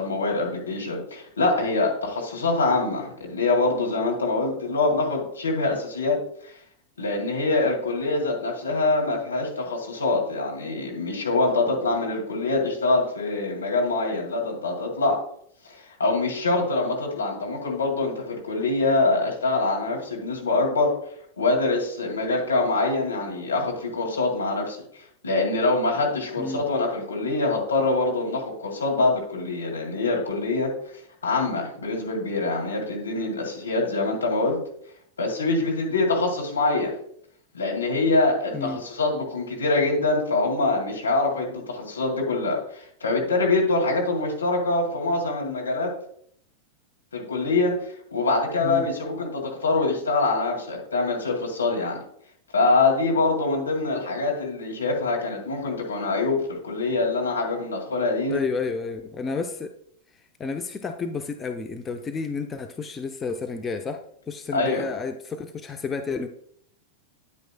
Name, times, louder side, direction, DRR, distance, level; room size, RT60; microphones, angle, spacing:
voice 1, 0.0-6.5 7.0-15.2 15.7-20.9 21.4-30.7 31.2-34.6 35.2-36.9 37.5-45.9 47.1-52.0 52.5-58.4 64.5-64.8, left 3 dB, 75° left, -1 dB, 2.3 m, -24 dB
voice 2, 58.3-59.7 60.1-64.0 64.3-66.3, left 4 dB, 20° left, 5 dB, 0.6 m, -31 dB
9.3 x 9.1 x 2.2 m, 0.67 s
figure-of-eight pair, 90°, 0 cm